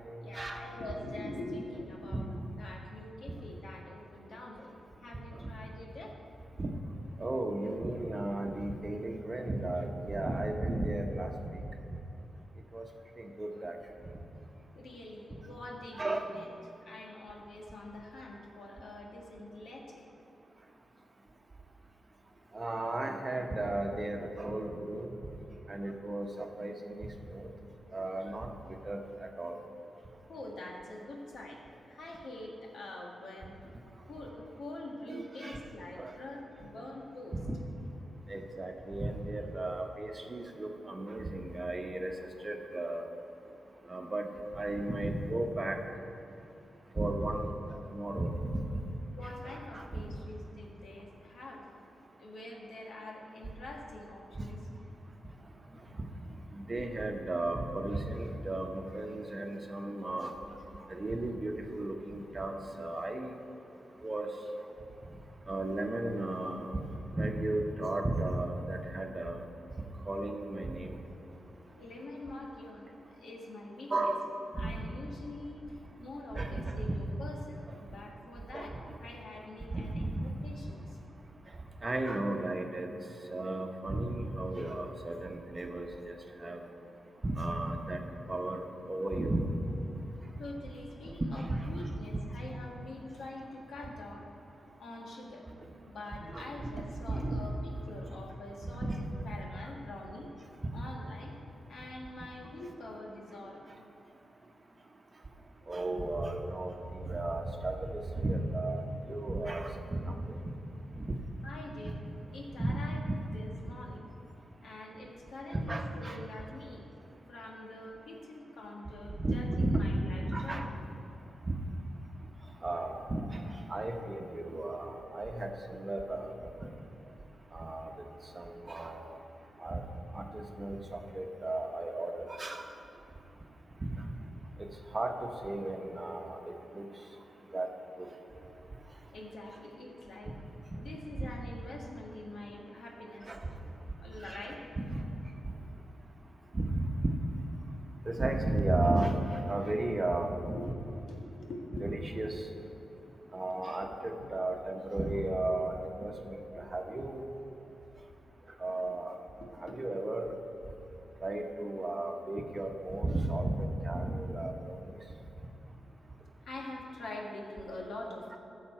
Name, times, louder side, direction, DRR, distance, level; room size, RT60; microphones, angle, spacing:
voice 1, 0.2-2.3 2.6-6.2 14.7-16.5 16.8-20.0 30.3-33.6 34.1-37.4 49.2-51.7 52.2-54.6 60.7-60.8 71.7-74.1 74.6-81.0 90.4-94.3 94.8-95.5 95.8-100.3 100.7-101.3 101.7-103.6 111.4-111.9 112.3-114.1 114.6-116.9 117.3-120.8 139.1-140.3 140.8-143.3 144.0-144.6 150.4-152.4 152.8-153.5 154.2-154.3 156.5-156.6 159.4-159.7 166.4-168.4, left 2 dB, 75° left, -1 dB, 1.6 m, -45 dB
voice 2, 7.2-11.6 12.7-12.8 13.2-13.7 16.0-16.3 22.5-25.1 25.7-27.5 27.9-28.5 28.8-29.0 29.4-29.6 35.1-35.6 36.0-36.1 37.3-37.5 38.3-42.1 42.4-43.0 43.9-44.3 44.6-45.8 47.0-47.5 47.9-48.3 49.5-49.8 54.4-54.5 56.0-56.1 56.5-60.3 60.9-63.3 64.0-64.3 65.5-66.8 67.2-69.4 70.1-70.9 73.9-74.2 74.5-74.8 76.3-76.7 78.5-78.7 79.7-80.2 81.8-82.9 83.3-86.2 86.4-86.6 87.2-88.0 88.3-89.4 91.4-91.7 92.1-92.2 96.3-96.5 97.1-97.4 98.8-98.9 105.7-106.7 107.0-110.4 111.0-111.1 111.8-111.9 112.6-112.8 115.5-116.2 119.2-119.9 120.3-120.7 121.5-121.6 122.6-123.2 123.7-126.3 127.5-127.9 128.3-129.1 129.6-129.8 130.1-132.6 134.9-136.9 137.5-137.7 143.3-143.4 144.2-144.4 144.9-145.0 146.5-146.9 148.1-150.5 151.8-152.3 153.3-157.2 158.6-159.1 159.6-160.3 161.2-163.5 163.8-164.8, right 2 dB, 30° right, 3 dB, 1.0 m, -34 dB
15.0 x 6.6 x 4.4 m, 2.8 s
cardioid pair, 90°, 0 cm